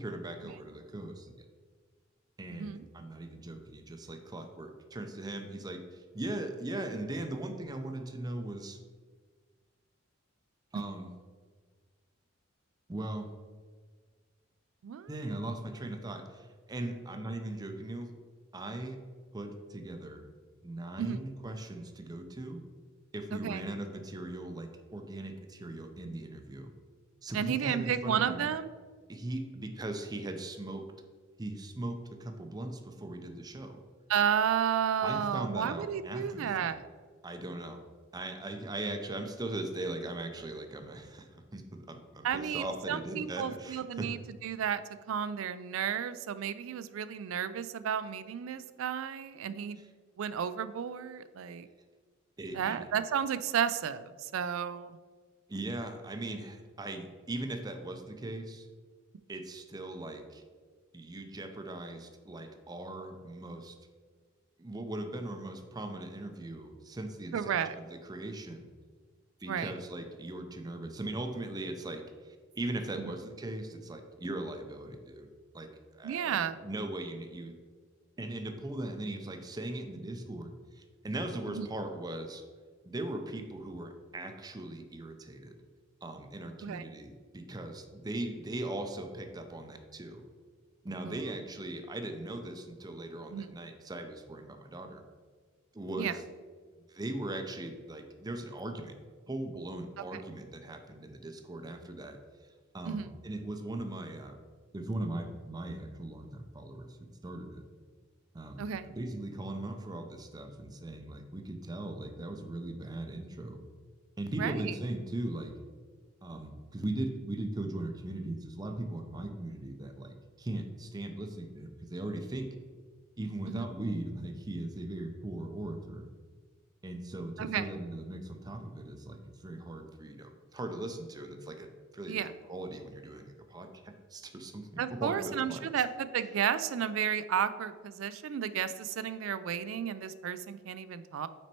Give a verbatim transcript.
turn it back over to the co-host again. And mm-hmm. I'm not even joking you, just like clockwork. Turns to him, he's like, yeah, yeah, and Dan, the one thing I wanted to know was, um, well, what? Dang, I lost my train of thought. And I'm not even joking you, I put together nine mm-hmm. questions to go to if we okay. ran out of material, like organic material in the interview. So and he didn't pick one of them? He, because he had smoked He smoked a couple blunts before we did the show. Oh, I found that why would he do that? I don't know. I, I, I actually, I'm still to this day, like, I'm actually, like, I'm, I'm, I'm I mean, some people feel the need to do that to calm their nerves. So maybe he was really nervous about meeting this guy and he went overboard. Like, it, that, that sounds excessive. So, yeah, I mean, I, even if that was the case, it's still like, you jeopardized like our most, what would have been our most prominent interview since the inception Correct. Of the creation, because right. like you're too nervous. I mean, ultimately, it's like even if that was the case, it's like you're a liability, dude. Like, yeah, I, no way you you and and to pull that, and then he was like saying it in the Discord, and that was the worst part was there were people who were actually irritated um, in our community okay. because they they also picked up on that too. Now, they actually, I didn't know this until later on that night because I was worrying about my daughter, was yeah. they were actually, like, there was an argument, full-blown okay. argument that happened in the Discord after that. Um, mm-hmm. And it was one of my, uh, it was one of my, my actual longtime followers who started it. Um, okay. Basically calling him out for all this stuff and saying, like, we could tell, like, that was a really bad intro. And people right. have been saying, too, like, um, because we did we did co-join our communities. There's a lot of people in my community that like can't stand listening to him because they already think even without weed, like he is a very poor orator. And so to okay. throw that into the mix on top of it is like it's very hard for you know it's hard to listen to, and it's like a really yeah. good quality when you're doing like a podcast or something. Of course, and I'm sure that put the guest in a very awkward position. The guest is sitting there waiting, and this person can't even talk.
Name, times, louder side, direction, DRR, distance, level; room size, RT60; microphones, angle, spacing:
voice 1, 0.0-1.5 2.4-8.8 10.7-11.1 12.9-13.3 15.1-18.1 18.5-19.0 19.3-20.3 20.6-22.6 23.1-26.7 27.2-28.5 29.1-30.8 31.4-33.8 35.0-36.8 37.2-37.8 38.1-44.1 49.8-49.9 52.4-52.9 55.5-58.7 59.3-60.4 60.9-63.7 64.6-68.7 69.4-75.3 75.5-75.7 76.0-77.6 78.2-82.4 82.8-85.6 86.0-90.3 90.8-95.0 95.7-96.2 96.9-98.9 99.3-102.2 102.7-104.4 104.7-107.6 108.3-113.6 114.2-115.6 116.2-122.5 123.2-126.1 126.8-132.2 132.5-135.7, right 1 dB, 20° right, 6 dB, 0.5 m, -39 dB
voice 2, 14.8-15.4 21.0-21.2 23.3-23.6 27.3-28.7 34.1-36.8 42.2-49.8 50.2-51.7 52.5-55.0 67.3-67.8 69.5-69.7 73.0-73.1 76.0-76.6 81.5-81.6 86.6-86.8 91.0-91.2 93.3-93.5 96.0-96.1 100.0-100.1 102.9-103.1 108.6-108.9 114.4-114.7 123.5-123.6 127.4-127.7 132.1-132.3 134.8-141.3, right 8 dB, 75° right, 14 dB, 0.3 m, -32 dB
6.0 x 4.3 x 4.4 m, 1.5 s
head